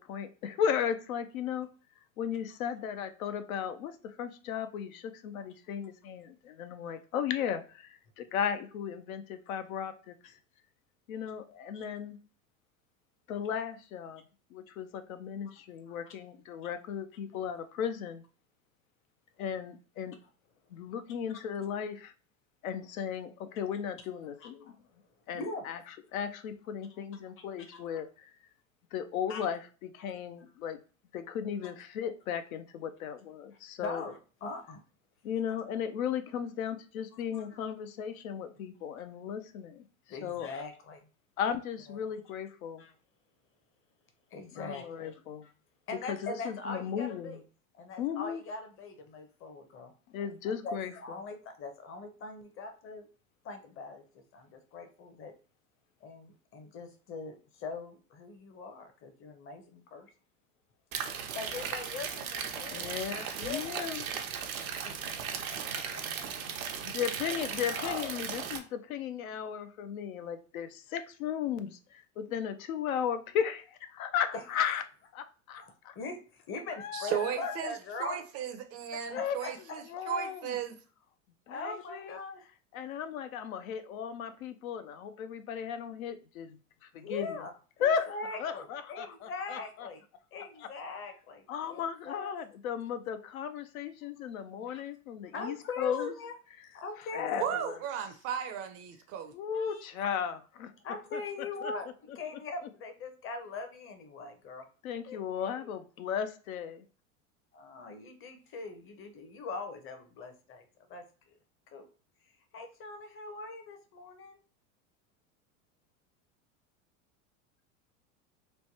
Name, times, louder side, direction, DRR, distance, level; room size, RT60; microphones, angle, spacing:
voice 1, 0.1-1.7 2.2-10.4 11.1-12.2 13.3-14.2 14.5-18.2 19.4-20.2 20.7-22.1 22.6-24.8 25.3-25.8 26.1-28.1 28.9-30.8 31.1-34.0 35.2-39.9 40.2-40.5 41.4-42.8 44.6-45.4 46.1-47.4 48.0-48.4 50.1-50.9 62.7-64.0 66.8-74.8 75.1-75.9 76.8-77.6 79.1-79.4 79.9-80.5 81.5-82.1 82.7-87.4 87.8-88.1 88.4-89.9 90.6-90.7 91.5-96.1 97.1-97.8 99.3-100.7 101.1-101.2 101.6-101.7 104.8-106.9, left 8 dB, 80° left, 10 dB, 0.5 m, -36 dB
voice 2, 24.4-24.7 25.3-25.6 26.9-27.0 27.7-27.8 29.3-29.5 31.6-31.7 33.8-34.8 37.3-37.6 40.1-41.1 41.9-42.0 42.8-42.9 44.3-45.1 45.4-45.5 45.9-47.4 47.7-49.9 50.6-53.1 53.4-55.3 56.0-60.1 61.3-62.9 63.3-63.7 64.4-64.5 64.8-66.2 67.7-68.2 74.3-74.4 75.5-78.3 79.1-79.8 81.5-82.4 86.9-90.0 90.3-92.4 94.6-94.8 95.3-96.3 96.6-97.8 99.5-99.8 100.8-104.7 105.1-105.8 107.5-111.4 111.7-111.9 112.2-114.4, left 3 dB, 30° left, 6 dB, 0.7 m, -42 dB
sound 1, 60.9-68.6, right 7 dB, 90° right, 0.6 m, -37 dB
voice 3, 76.9-80.8 97.4-99.3, right 8 dB, 35° right, 8 dB, 0.4 m, -35 dB
3.2 x 2.1 x 2.7 m, 0.36 s
hypercardioid pair, 100°, 41 cm